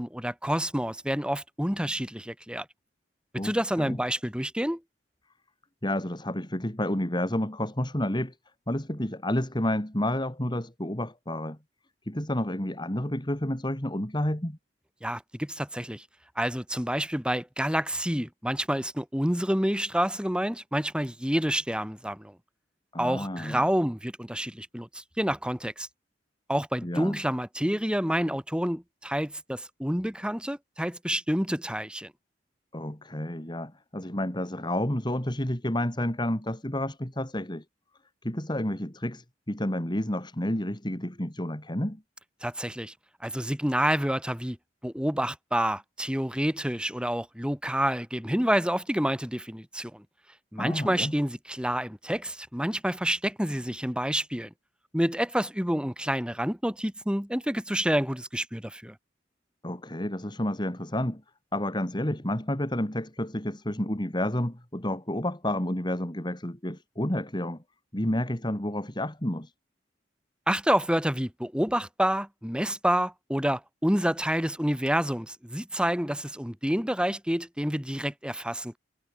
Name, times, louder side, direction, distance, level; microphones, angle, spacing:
voice 1, 0.0-2.7 3.4-4.8 15.0-16.0 16.4-22.3 23.0-24.9 25.2-25.9 26.5-32.1 42.4-42.9 43.2-44.6 44.8-50.0 50.5-54.5 54.9-58.9 70.5-78.8, equal, 5° right, 5.9 m, -28 dB
voice 2, 3.3-4.0 5.8-8.3 8.7-11.6 12.1-14.6 22.9-23.6 26.8-27.2 32.7-37.6 38.2-42.0 50.6-51.1 59.6-61.2 61.5-67.6 67.9-69.5, left 1 dB, 25° left, 2.9 m, -30 dB
head